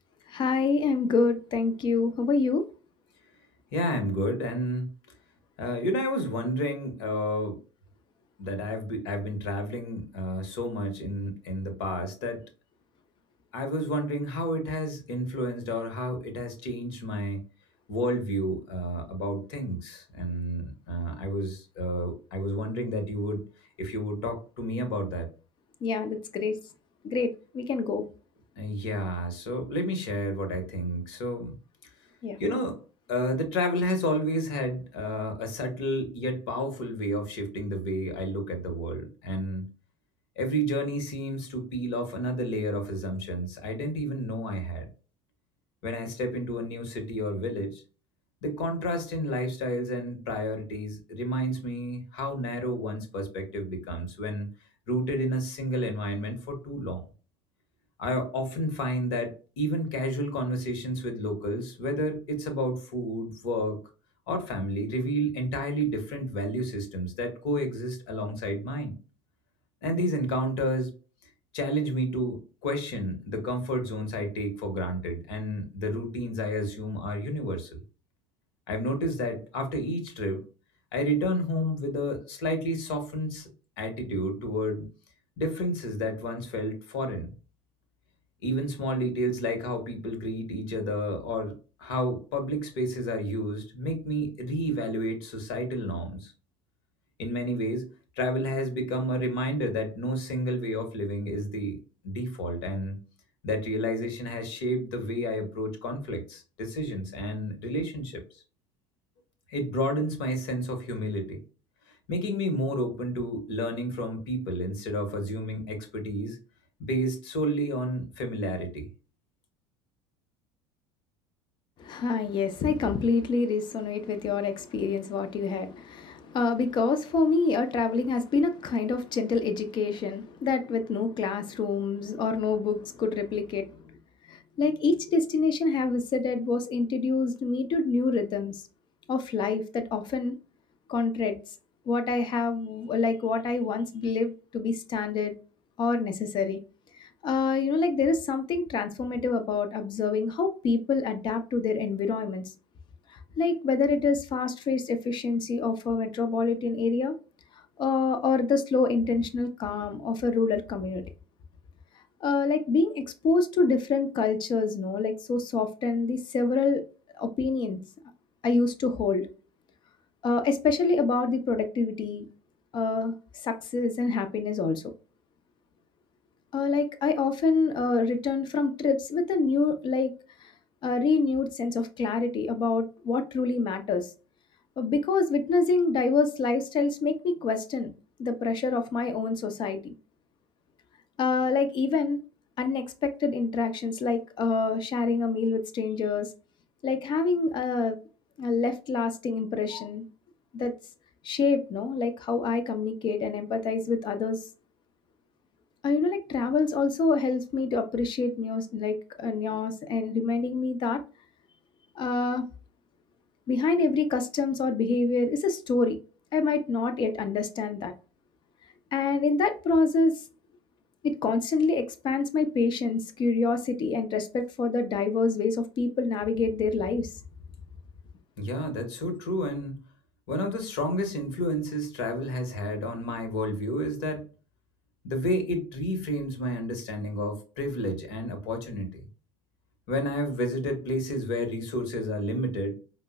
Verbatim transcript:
Hi, I'm good, thank you. How are you? Yeah, I'm good. And uh, you know, I was wondering uh, that I've be, I've been traveling uh, so much in in the past that I was wondering how it has influenced or how it has changed my worldview uh, about things. And uh, I was uh, I was wondering that you would if you would talk to me about that. Yeah, that's great. Great, we can go. Uh, yeah. So let me share what I think. So Yeah. You know, uh, the travel has always had uh, a subtle yet powerful way of shifting the way I look at the world. And every journey seems to peel off another layer of assumptions I didn't even know I had. When I step into a new city or village, the contrast in lifestyles and priorities reminds me how narrow one's perspective becomes when rooted in a single environment for too long. I often find that even casual conversations with locals, whether it's about food, work, or family, reveal entirely different value systems that coexist alongside mine. And these encounters challenge me to question the comfort zones I take for granted and the routines I assume are universal. I've noticed that after each trip, I return home with a slightly softened s- attitude toward differences that once felt foreign. Even small details like how people greet each other or how public spaces are used make me reevaluate societal norms. In many ways, travel has become a reminder that no single way of living is the default, and that realization has shaped the way I approach conflicts, decisions, and relationships. It broadens my sense of humility, making me more open to learning from people instead of assuming expertise based solely on familiarity. Ah, yes, I completely resonate with your experience, what you had. Uh, because for me, uh, traveling has been a kind of gentle education that with no classrooms or no books could replicate. Like each destination I have visited was introduced me to new rhythms of life that often contradicts what I have, like what I once believed to be standard or necessary. Uh, you know, like there is something transformative about observing how people adapt to their environments, like whether it is fast-paced efficiency of a metropolitan area uh, or the slow intentional calm of a rural community. Uh, like being exposed to different cultures, no, like so soften the several opinions I used to hold, uh, especially about the productivity, uh, success, and happiness also. Uh, like I often uh, return from trips with a new, like a renewed sense of clarity about what truly matters. Uh, Because witnessing diverse lifestyles make me question the pressure of my own society. Uh, like even unexpected interactions, like uh, sharing a meal with strangers, like having a, a left lasting impression that's shaped, no, like how I communicate and empathize with others. Uh, you know, like travels also helps me to appreciate news, like uh, news, and reminding me that uh, behind every customs or behavior is a story. I might not yet understand that, and in that process, it constantly expands my patience, curiosity, and respect for the diverse ways of people navigate their lives. Yeah, that's so true. And one of the strongest influences travel has had on my worldview is that the way it reframes my understanding of privilege and opportunity. When I have visited places where resources are limited,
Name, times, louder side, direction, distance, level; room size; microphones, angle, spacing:
voice 1, 0.3-2.6 25.8-26.6 27.0-28.0 32.2-32.4 121.8-133.7 134.3-138.6 139.1-140.4 140.9-141.4 141.9-145.3 145.8-146.6 147.0-152.4 153.4-157.1 157.8-161.1 162.2-166.8 167.2-167.8 168.4-169.3 170.2-172.3 172.7-173.1 173.4-174.8 176.5-180.1 180.4-180.5 180.8-184.1 184.8-187.9 188.2-189.9 191.2-192.2 192.6-196.3 196.8-198.0 198.4-200.0 200.5-200.8 201.2-204.4 205.8-211.0 212.0-212.4 213.5-216.0 216.3-217.9 218.9-220.1 221.0-227.1, left 4 dB, 35° left, 0.6 m, -26 dB
voice 2, 3.7-4.9 5.6-7.6 8.4-12.4 13.5-17.4 17.9-23.4 23.8-25.3 28.6-31.6 32.4-32.8 33.1-39.7 40.4-44.9 45.8-47.8 48.4-54.5 54.9-57.0 58.0-63.8 64.3-68.9 69.8-70.9 71.5-77.8 78.7-80.4 80.9-83.5 83.8-84.9 85.4-87.3 88.4-91.5 91.8-96.3 97.2-97.9 98.2-101.8 102.0-103.0 103.4-108.4 109.5-111.4 112.1-116.4 116.8-118.9 228.4-229.8 230.3-234.3 235.0-239.1 239.9-242.7, equal, 60° left, 1.0 m, -30 dB
5.1 x 2.1 x 2.3 m
figure-of-eight pair, 65°, 14 cm